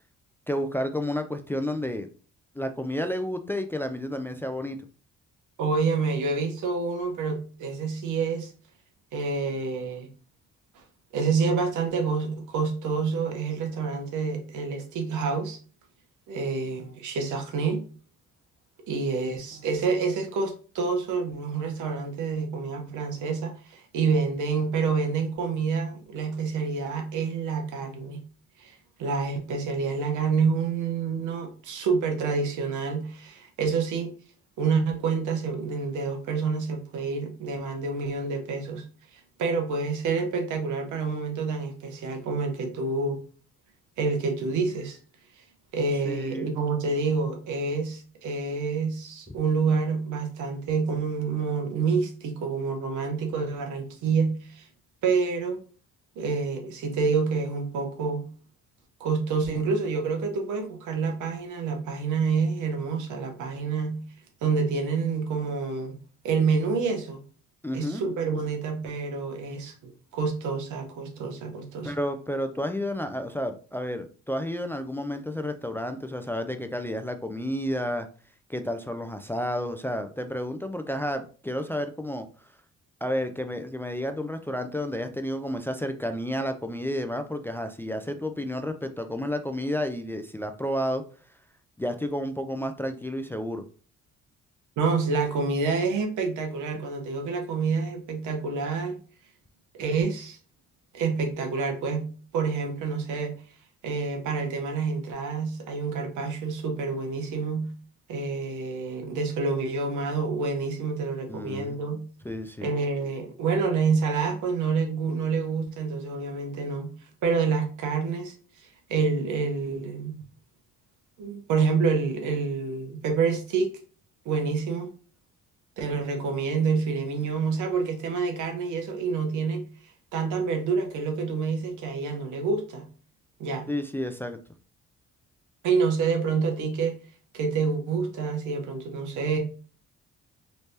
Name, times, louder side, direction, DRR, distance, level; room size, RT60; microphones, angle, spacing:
voice 1, 0.5-2.1 2.6-4.8 46.0-46.5 67.6-68.0 71.8-78.1 78.5-82.3 83.0-91.0 91.8-93.6 111.3-111.8 112.2-112.7 133.7-134.4, equal, 10° left, 7 dB, 0.3 m, -31 dB
voice 2, 5.6-8.5 9.1-10.1 11.1-15.6 16.3-17.8 18.9-28.2 28.6-34.1 34.6-38.8 39.1-43.2 44.0-45.0 45.4-45.5 45.7-54.7 55.0-55.6 56.2-58.3 59.0-64.0 64.4-66.0 66.2-67.2 67.7-71.9 94.8-99.0 99.7-100.4 100.9-102.0 102.3-103.4 103.8-107.7 108.1-112.0 112.6-116.9 117.2-120.2 121.2-123.7 124.2-124.9 125.8-129.6 130.1-132.9 133.4-133.7 135.6-137.0 137.3-139.4, right 4 dB, 85° right, 4 dB, 0.9 m, -28 dB
3.2 x 3.2 x 2.8 m, 0.39 s
cardioid pair, 90°, 30 cm